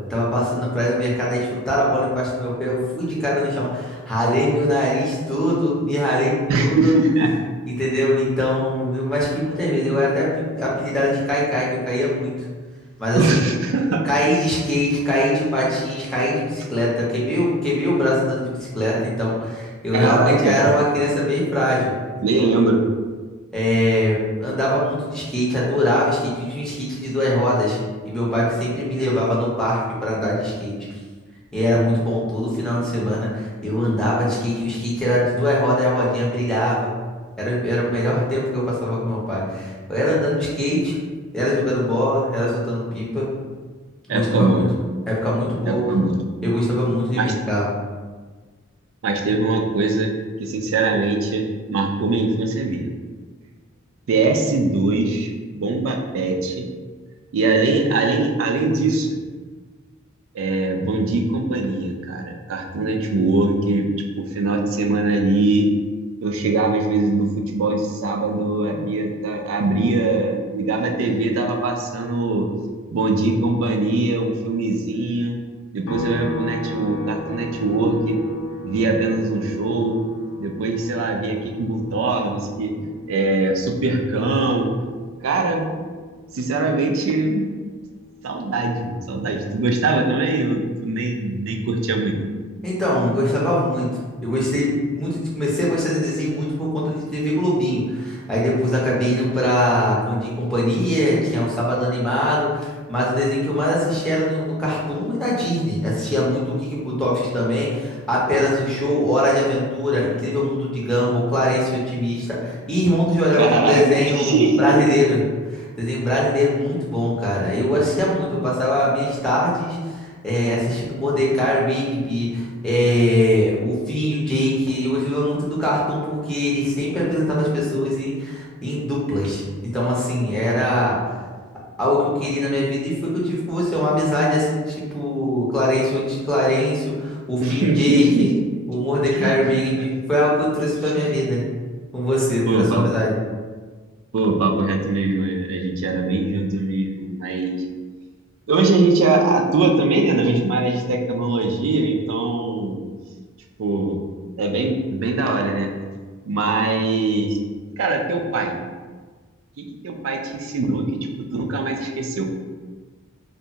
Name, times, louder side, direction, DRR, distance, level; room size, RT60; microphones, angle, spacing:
voice 1, 0.1-6.9 7.7-12.5 13.0-13.5 14.0-21.9 23.5-27.8 28.0-30.7 31.5-36.9 37.4-41.0 41.3-43.3 44.1-44.6 45.1-45.8 46.4-47.7 92.6-93.9 94.2-115.2 115.5-131.0 131.8-138.3 138.7-141.4 141.9-143.1, left 1 dB, 5° left, -6 dB, 0.6 m, -21 dB
voice 2, 6.5-7.3 13.2-14.1 19.9-20.6 22.2-22.8 44.1-44.7 45.7-46.2 47.2-47.3 49.0-50.1 50.4-52.8 54.1-56.7 57.3-59.2 60.3-65.7 66.2-72.5 72.9-75.4 75.7-78.2 78.6-80.0 80.4-82.7 83.1-84.7 85.2-85.8 86.3-87.5 88.2-92.1 113.3-114.6 137.4-138.3 139.1-139.9 140.9-141.0 142.5-142.9 144.1-147.6 148.5-152.8 153.6-154.0 154.4-155.7 156.3-157.4 157.8-158.6 159.6-161.1 161.3-162.2, right 3 dB, 75° right, 3 dB, 0.4 m, -21 dB
sound 1, 75.9-89.4 89.8-92.0, left 1 dB, 80° left, 0.4 m, -36 dB
2.5 x 2.3 x 2.8 m, 1.4 s
head